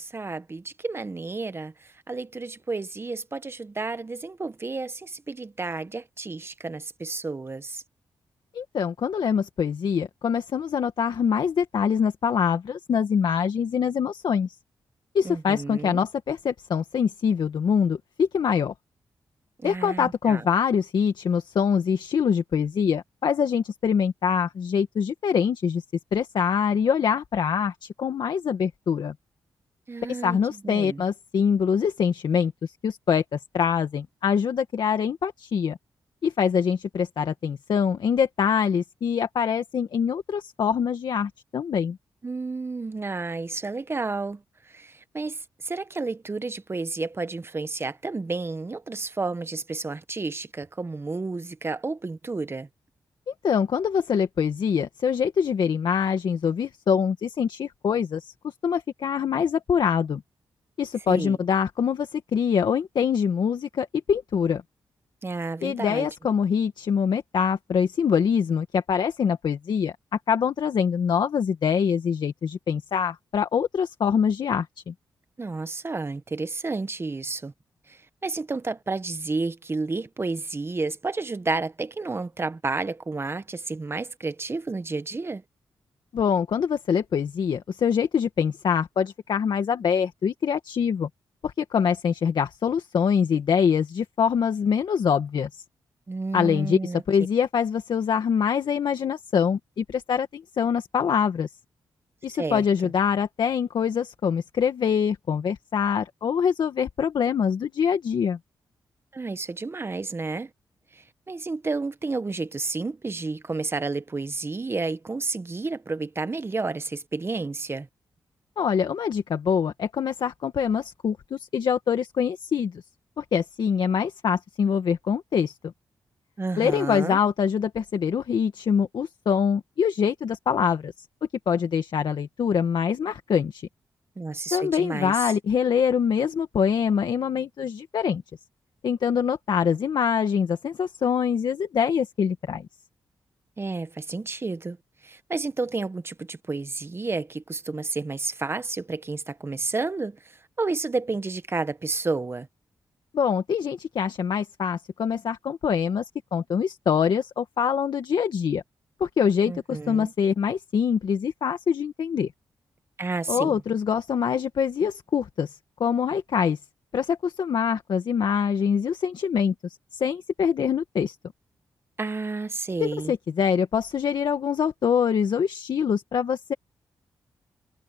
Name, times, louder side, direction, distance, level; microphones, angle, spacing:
voice 1, 0.0-7.8 15.2-16.0 19.6-20.5 29.9-30.4 30.6-31.0 42.2-52.7 61.1-61.4 65.2-66.1 75.4-77.5 77.9-85.4 96.1-97.0 102.3-102.9 109.1-110.5 110.9-117.9 126.4-127.2 134.2-135.3 143.6-144.8 145.0-152.5 159.5-160.1 163.0-163.6 172.0-173.1, right 3 dB, 30° right, 1.3 m, -31 dB
voice 2, 8.5-14.6 15.1-18.7 19.6-25.8 26.1-29.1 30.1-35.8 36.2-42.0 53.3-60.2 60.8-64.6 65.6-69.9 70.3-74.9 86.1-91.1 91.4-95.6 96.3-101.5 102.2-108.4 118.6-122.8 123.2-125.7 126.6-130.9 131.5-133.7 134.5-138.2 138.8-142.7 153.1-158.6 159.0-162.3 163.3-166.6 166.9-171.2 172.8-176.5, left 7 dB, 70° left, 1.9 m, -24 dB
cardioid pair, 70°, 8 cm